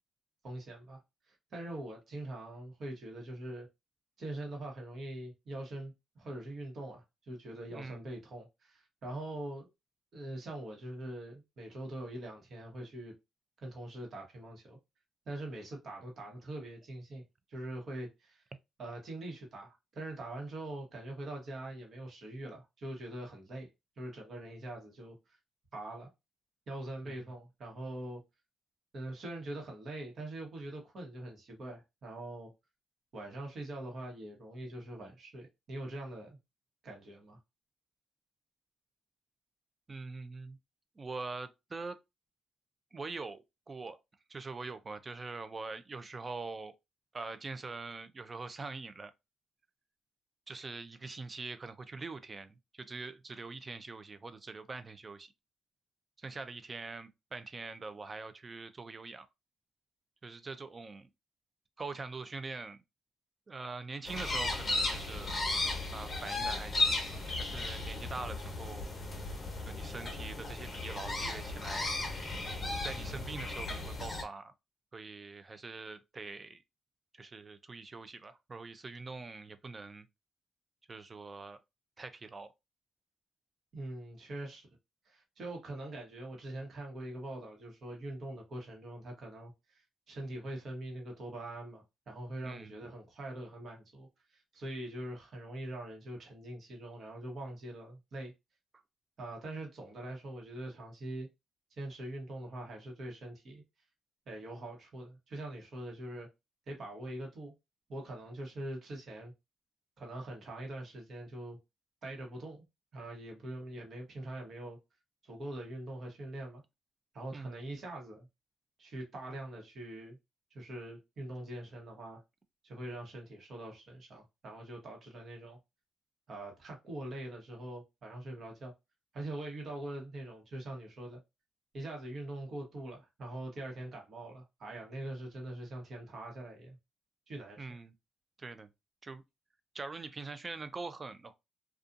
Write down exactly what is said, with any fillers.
风险吧。但是我经常会觉得，就是健身的话，很容易腰酸或者是运动啊，就觉得腰酸嗯背痛。然后，呃，像我就是每周都有一两天会去跟同事打乒乓球，但是每次打都打得特别尽兴，就是会呃尽力去打，但是打完之后感觉回到家也没有食欲了，就觉得很累，就是整个人一下子就乏了。腰酸背嗯痛，然后，嗯，虽然觉得很累，但是又不觉得困，就很奇怪。然后晚上睡觉的话，也容易就是晚睡。你有这样的感觉吗？嗯嗯嗯，我的我有过，就是我有过，就是我有时候呃健身有时候上瘾了，就是一个星期可能会去六天，就只只留一天休息，或者只留半天休息，剩下的一天半天的我还要去做个有氧，就是这种高强度的训练，呃，年轻的时候可能就是啊、反应的还行，但是年纪大了之后，就你身体的这些疲劳积累起来，在你生病的时候可能会爆发，所以还是得就是注意休息吧。然后一次运动也不能就是说太疲劳。嗯，确实，就可能感觉我之前看过一个报道，就是说运动的过程中，它可能身体会分泌那个多巴胺嘛，然后会让你嗯觉得很快乐、很满足，所以就是很容易让人就沉浸其中，然后就忘记了累啊。但是总的来说，我觉得长期坚持运动的话，还是对身体呃有好处的。就像你说的，就是得把握一个度。我可能就是之前可能很长一段时间就待着不动。啊，也不用，也没有，平常也没有足够的运动和训练嘛，然后可嗯能一下子去大量的去就是运动健身的话，就会让身体受到损伤，然后就导致了那种啊、太过累了之后晚上睡不着觉，而且我也遇到过那种，就像你说的，一下子运动过度了，然后第二天感冒了，哎呀，那个是真的是像天塌下来一样，巨难受。嗯，对的。就假如你平常训练的够狠的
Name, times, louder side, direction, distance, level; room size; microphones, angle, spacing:
voice 1, 0.4-1.0 1.3-3.7 4.2-9.7 10.1-13.1 13.6-14.8 15.3-17.2 17.5-18.4 18.8-23.7 24.0-25.2 25.7-26.1 26.7-28.2 28.9-32.5 33.1-36.4 36.8-37.4 83.7-84.7 85.0-98.3 99.2-101.3 101.7-103.6 104.3-106.3 106.7-107.5 107.9-109.3 110.0-111.6 112.0-112.6 112.9-114.8 115.2-116.6 117.1-118.3 118.8-120.2 120.5-122.2 122.6-125.6 126.3-128.7 129.1-131.2 131.7-136.8 137.3-137.7, right 1 dB, 50° right, 1.1 m, -43 dB
voice 2, 7.7-8.0 27.1-27.2 39.9-40.6 41.0-42.0 42.9-44.0 44.3-46.7 47.1-49.1 50.5-55.3 56.2-59.3 60.2-61.1 61.8-62.8 63.5-65.5 65.9-67.0 67.4-68.8 69.6-71.9 72.8-74.5 74.9-76.6 77.1-80.1 80.9-81.6 82.0-82.5 92.4-92.7 117.3-117.6 137.6-137.9 138.4-138.7 139.0-139.2 139.7-141.4, right 3 dB, 30° right, 0.4 m, -43 dB
sound 1, 64.1-74.2, left 2 dB, 30° left, 0.9 m, -35 dB
2.6 x 2.3 x 2.5 m
cardioid pair, 90°, 0 cm